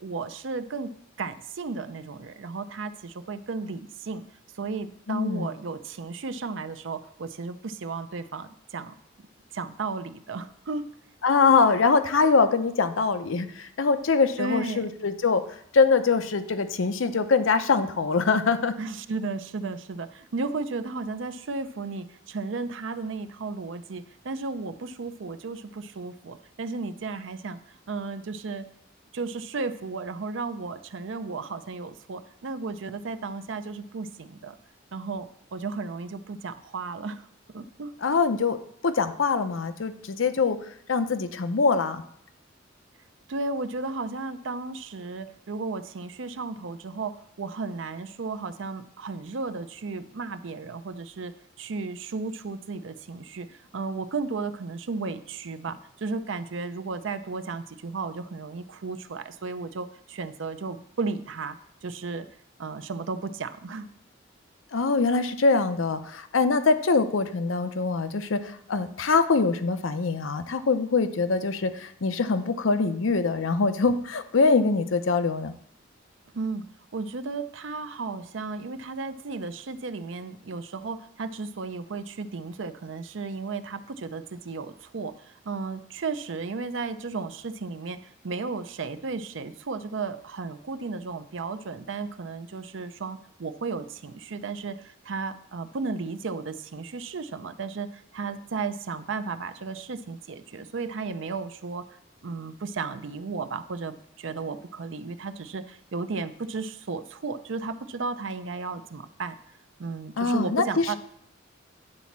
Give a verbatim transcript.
我是更感性的那种人，然后他其实会更理性，所以当我嗯。有情绪上来的时候，我其实不希望对方讲讲道理的。啊，然后他又要跟你讲道理，然后这个时候是不对。是就真的就是这个情绪就更加上头了？是的是的是的，你就会觉得他好像在说服你承认他的那一套逻辑，但是我不舒服，我就是不舒服，但是你竟然还想，嗯，就是就是说服我，然后让我承认我好像有错，那我觉得在当下就是不行的，然后我就很容易就不讲话了。哦，你就不讲话了吗？就直接就让自己沉默了？对，我觉得好像当时如果我情绪上头之后，我很难说好像很热地去骂别人，或者是去输出自己的情绪。嗯，我更多的可能是委屈吧，就是感觉如果再多讲几句话，我就很容易哭出来，所以我就选择就不理他，就是，呃，什么都不讲。哦，原来是这样的。哎，那在这个过程当中啊，就是，呃，他会有什么反应啊？他会不会觉得就是你是很不可理喻的，然后就不愿意跟你做交流呢？嗯，我觉得他好像因为他在自己的世界里面，有时候他之所以会去顶嘴，可能是因为他不觉得自己有错。嗯，确实，因为在这种事情里面，没有谁对谁错，这个很固定的这种标准，但可能就是说我会有情绪，但是他，呃，不能理解我的情绪是什么，但是他在想办法把这个事情解决，所以他也没有说，嗯，不想理我吧，或者觉得我不可理喻，他只是有点不知所措，就是他不知道他应该要怎么办。嗯，就是我哦，不讲话那其实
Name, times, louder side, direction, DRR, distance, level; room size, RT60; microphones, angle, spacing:
voice 1, 0.0-0.9 1.2-4.2 4.5-8.9 9.5-10.9 14.4-14.9 18.8-28.7 29.1-34.6 34.9-37.3 37.5-37.9 43.3-61.6 61.8-62.3 62.6-63.9 76.3-76.6 76.9-109.4 109.8-111.0, right 4 dB, 70° right, 10 dB, 0.5 m, -34 dB
voice 2, 5.1-5.5 11.2-18.8 38.0-38.6 38.8-40.6 40.9-42.0 64.7-75.5 110.2-111.0, left 4 dB, 90° left, 10 dB, 0.6 m, -23 dB
9.8 x 4.1 x 7.2 m, 0.67 s
head